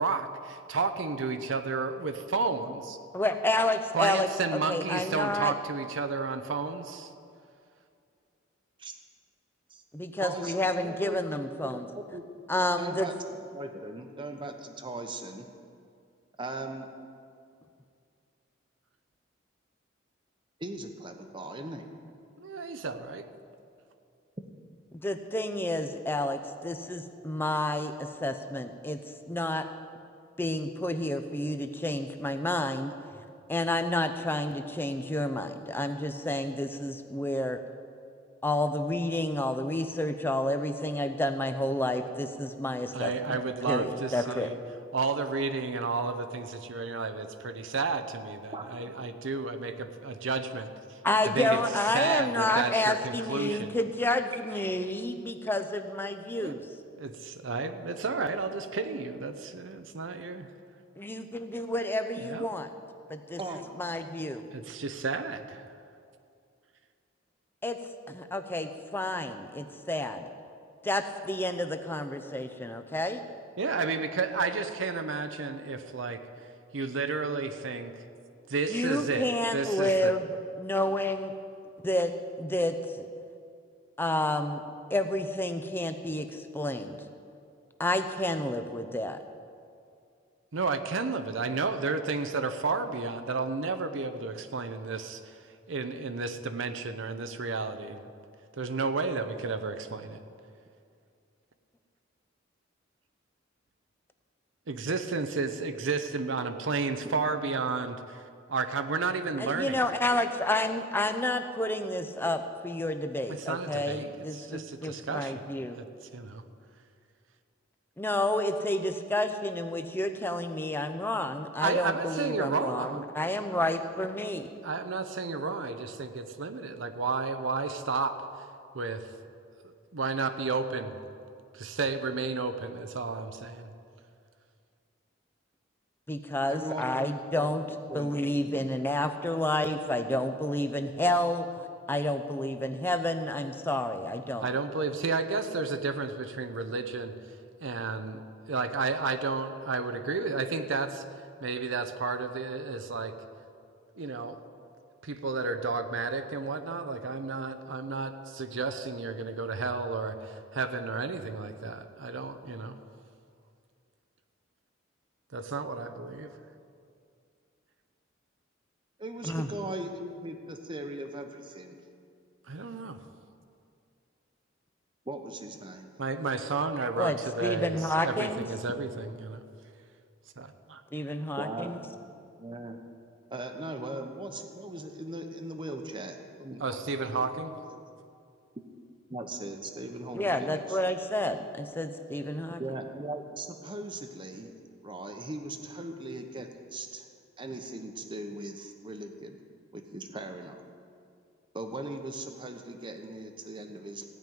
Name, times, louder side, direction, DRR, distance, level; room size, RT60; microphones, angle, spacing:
voice 1, 0.0-3.0 3.9-7.1 22.4-23.3 42.9-44.6 44.9-51.6 51.9-53.8 56.4-56.5 57.0-60.5 62.2-62.5 64.5-65.6 73.6-76.2 76.7-77.9 78.5-80.1 90.5-95.4 95.7-98.0 98.6-100.2 104.7-109.8 113.3-115.5 115.8-115.9 116.1-116.4 121.6-123.1 124.6-128.1 128.7-129.1 129.6-130.9 131.5-133.7 144.4-147.1 147.6-148.2 148.5-151.0 151.4-153.1 154.0-154.4 155.0-162.8 165.3-166.3 172.5-173.0 176.0-179.4 180.4-180.8 186.6-187.6, right 4 dB, 80° right, 9 dB, 0.7 m, -32 dB
voice 2, 3.1-5.5 9.9-11.9 12.5-13.1 24.9-29.0 29.3-29.7 30.4-33.2 33.5-37.6 38.4-43.4 43.7-44.5 51.0-56.7 61.0-62.7 63.1-63.4 63.8-64.4 67.6-67.8 68.1-70.3 70.8-73.2 78.7-80.3 80.6-81.3 81.8-82.1 82.4-83.1 84.0-84.6 84.9-87.0 87.8-89.2 109.4-115.8 118.0-124.5 136.1-137.6 137.9-144.5 169.2-169.5 177.0-178.5 180.9-181.8 190.1-192.6, left 1 dB, 10° left, 8 dB, 0.6 m, -30 dB
voice 3, 10.2-11.2 11.6-12.4 12.8-15.5 16.4-16.9 20.6-21.9 48.5-48.7 48.9-49.2 63.4-64.1 107.0-107.1 136.5-137.5 137.9-138.7 169.0-171.8 175.1-175.9 181.4-182.8 183.3-186.6 187.0-187.8 189.1-190.8 192.6-194.5 194.8-197.1 197.4-199.4 199.7-200.6 201.5-204.1, right 1 dB, 25° right, 5 dB, 1.0 m, -39 dB
16.0 x 5.3 x 9.3 m, 2.4 s
head